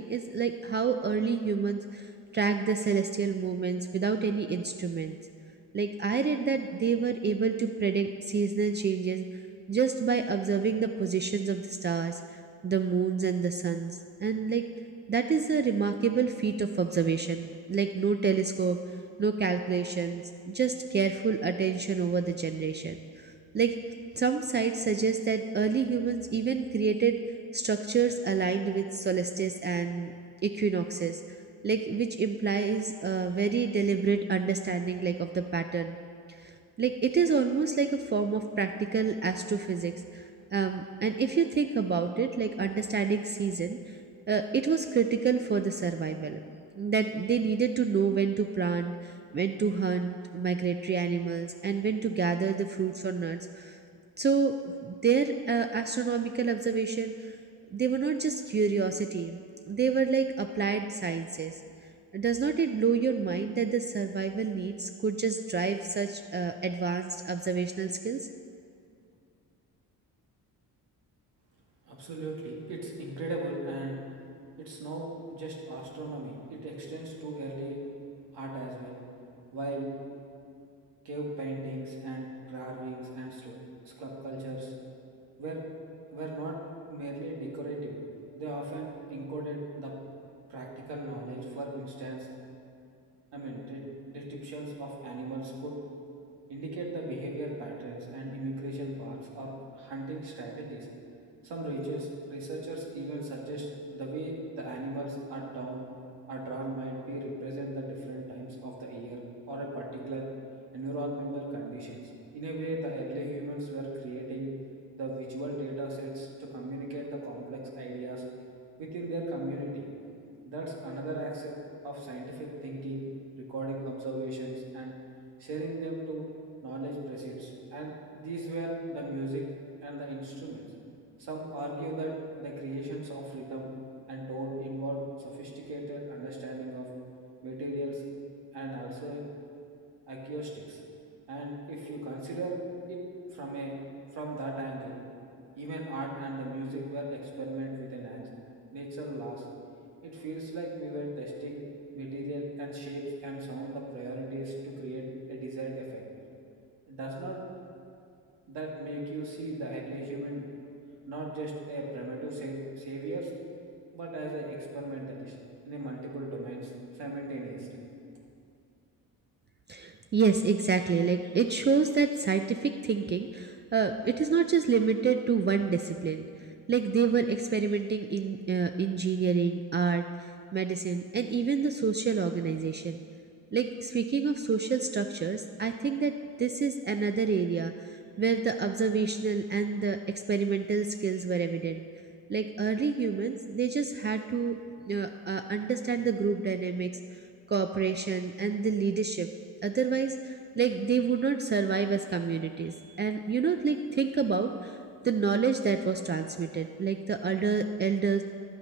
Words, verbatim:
is like how early humans tracked the celestial movements without any instruments. Like I read that they were able to predict seasonal changes just by observing the positions of the stars, the moons, and the suns. And like that is a remarkable feat of observation. Like no telescope, no calculations, just careful attention over the generation. Like some sites suggest that early humans even created structures aligned with solstices and equinoxes, like which implies a very deliberate understanding like of the pattern. Like it is almost like a form of practical astrophysics. Um, and if you think about it, like understanding season, uh, it was critical for the survival, that they needed to know when to plant, when to hunt migratory animals, and when to gather the fruits or nuts. So their uh, astronomical observation, they were not just curiosity, they were like applied sciences. Does not it blow your mind that the survival needs could just drive such uh, advanced observational skills? Absolutely, it's incredible, and it's not just astronomy, it extends to early art as well. While cave paintings and carvings and slu- sculptures were, were not merely decorative, they often encoded the practical knowledge. For instance, I mean, de- depictions of animals could indicate the behavior patterns and immigration paths or hunting strategies. Some researchers, researchers even suggest the way the animals are down are drawn might be represent the different times of the year or a particular environmental conditions. In a way, the early humans were creating the visual data sets to communicate the complex ideas within their community. That's another aspect of scientific thinking, recording observations and sharing them to knowledge proceeds. And these were the music and the instruments. Some argue that the creations of rhythm and tone involve sophisticated understanding of materials and also acoustics. And if you consider it from a from that angle, even art and the music were experiment with the nat- nature laws. It feels like we were testing material and shapes and sound the priorities to create a desired effect. Does not that make you see the early human not just a primitive sa- saviors, but as an experimentalist in a multiple domains simultaneously? Yes, exactly. Like it shows that scientific thinking, uh, it is not just limited to one discipline. Like they were experimenting in uh, engineering, art, medicine, and even the social organization. Like speaking of social structures, I think that this is another area where the observational and the experimental skills were evident. Like early humans, they just had to uh, uh, understand the group dynamics, cooperation, and the leadership. Otherwise, like they would not survive as communities. And you know, like think about the knowledge that was transmitted. Like the elder elders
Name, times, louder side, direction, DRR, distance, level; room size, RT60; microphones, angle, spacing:
voice 1, 0.0-5.2 5.7-9.2 9.7-14.6 15.1-18.8 19.2-23.8 24.2-27.2 27.5-30.1 30.4-31.2 31.6-36.0 36.4-44.0 44.3-46.4 46.8-53.8 54.2-54.5 54.8-57.4 57.7-59.4 59.7-61.6 62.1-68.3 169.7-176.3 176.7-183.0 183.5-186.1 186.4-190.0 190.3-191.9 192.3-194.6 194.9-196.9 197.5-199.3 199.6-204.8 205.0-208.2, right 5 dB, 30° right, 7 dB, 0.4 m, -28 dB
voice 2, 71.9-74.0 74.6-77.8 78.3-79.0 79.5-79.9 81.1-83.5 83.8-84.7 85.4-85.6 86.1-86.6 86.9-88.0 88.3-89.9 90.5-92.3 93.3-95.8 96.5-100.9 101.4-105.9 106.3-109.2 109.5-110.3 110.7-112.0 112.3-114.5 114.9-118.2 118.8-119.9 120.5-121.6 121.8-123.1 123.4-125.0 125.4-126.3 126.6-129.5 129.8-130.6 131.2-133.7 134.1-136.9 137.4-138.0 138.5-139.2 140.1-140.8 141.3-142.6 142.9-143.0 143.3-143.7 144.1-145.0 145.6-148.2 148.7-149.5 150.0-151.6 151.9-156.0 156.9-157.4 158.5-160.4 161.1-163.3 163.9-165.4 165.6-167.8, right 2 dB, 90° right, -1 dB, 2.0 m, -37 dB
11.5 x 6.9 x 5.3 m, 2.4 s
cardioid pair, 85°, 40 cm